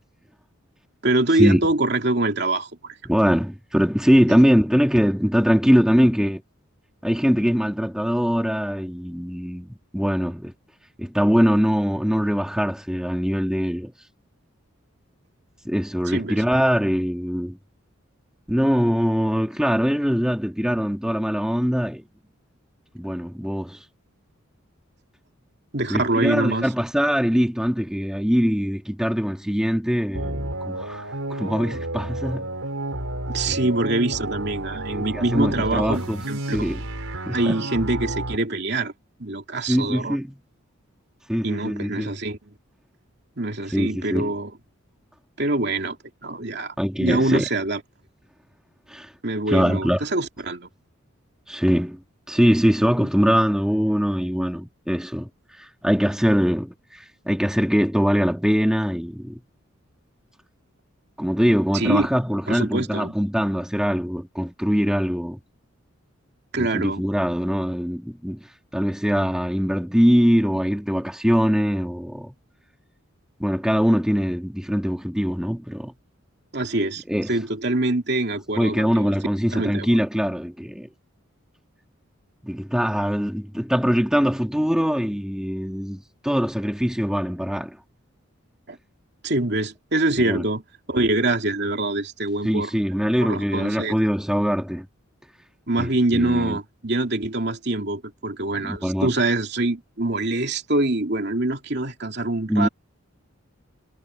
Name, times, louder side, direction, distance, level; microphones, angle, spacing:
voice 1, 1.0-3.0 16.1-16.4 25.7-26.7 33.3-36.7 37.3-38.9 39.2-40.2 41.4-42.4 43.4-44.5 45.4-46.0 46.2-46.7 47.0-47.8 49.2-50.7 61.7-62.1 62.5-63.1 66.5-67.0 76.5-77.0 77.3-79.1 79.5-79.9 88.7-88.8 89.2-90.6 90.9-92.7 93.2-94.0 95.7-102.7, right 2 dB, 50° right, 2.9 m, -24 dB
voice 2, 3.1-6.4 7.0-10.5 11.0-13.9 15.7-17.6 18.5-22.0 22.9-23.8 25.9-32.5 33.5-33.7 34.9-36.2 36.5-36.8 37.3-37.6 39.7-40.4 41.3-42.1 43.7-44.3 46.8-47.5 48.9-49.1 49.5-50.0 51.5-52.0 52.3-55.3 55.6-59.4 61.2-65.4 66.5-68.5 68.7-72.3 73.4-75.9 77.1-77.3 78.6-80.9 82.4-87.8 90.3-90.4 92.4-94.9 95.8-96.6 98.6-99.1 102.5-102.7, equal, 5° right, 2.0 m, -22 dB
sound 1, 30.1-38.4, right 1 dB, 85° right, 5.9 m, -31 dB
head